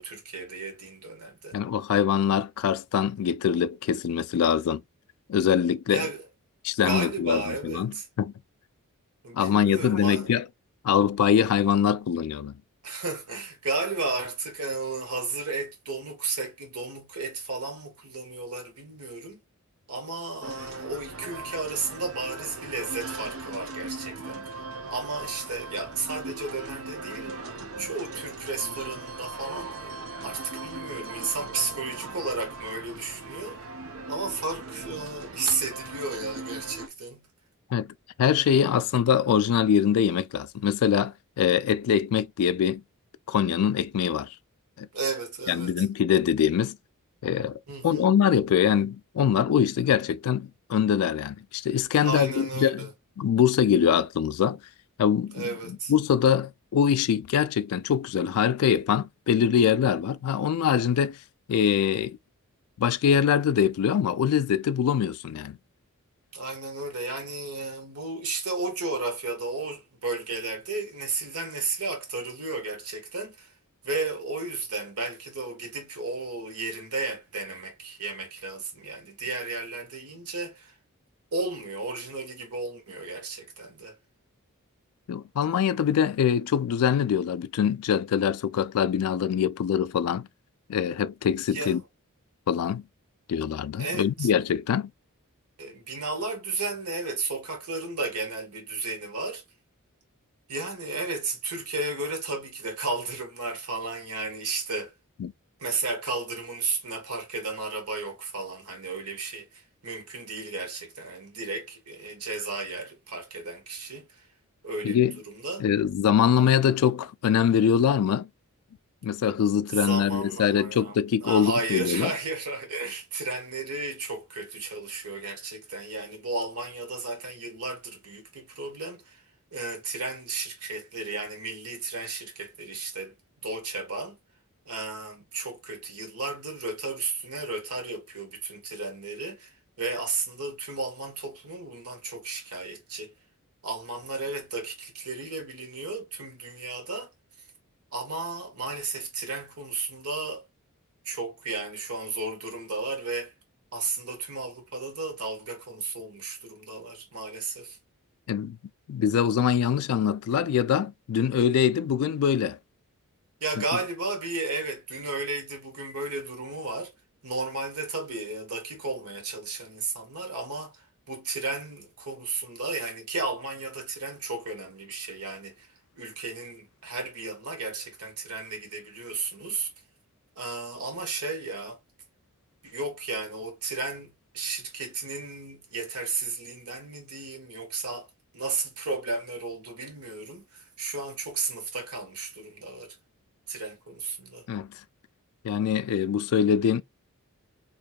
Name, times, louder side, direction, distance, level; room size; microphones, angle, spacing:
voice 1, 0.0-1.6 5.9-6.3 6.8-8.1 9.2-10.3 12.8-19.4 19.9-27.5 27.8-29.7 30.2-33.6 34.1-37.3 44.9-45.7 47.7-48.1 52.0-52.9 55.3-55.9 66.3-73.5 73.8-80.7 81.3-83.9 91.5-91.8 93.8-94.3 95.6-99.4 100.5-104.9 105.6-114.3 114.6-115.6 119.8-129.2 129.5-133.1 133.4-134.2 134.6-143.1 143.6-147.1 147.9-150.4 151.0-153.3 153.7-157.8 163.4-166.9 167.2-175.7 175.9-179.7 180.4-181.8 182.6-188.1 188.3-193.0 193.5-194.5, right 3 dB, 85° right, 1.4 m, -33 dB
voice 2, 1.5-4.8 5.3-6.1 6.6-8.3 9.3-10.5 10.8-12.5 37.7-42.8 43.3-44.3 44.8-44.9 45.5-46.8 47.2-47.6 47.8-52.9 53.2-54.6 55.0-55.5 55.9-61.2 61.5-62.2 62.8-65.6 85.1-90.3 90.7-91.8 92.5-92.8 93.3-94.9 105.2-105.3 114.8-115.1 115.6-118.3 119.0-122.1 158.3-158.6 158.9-162.6 163.6-163.7 194.5-194.7 195.4-196.8, left 8 dB, 75° left, 0.3 m, -23 dB
sound 1, 20.4-36.9, right 3 dB, 65° right, 0.8 m, -39 dB
4.6 x 2.9 x 2.3 m
head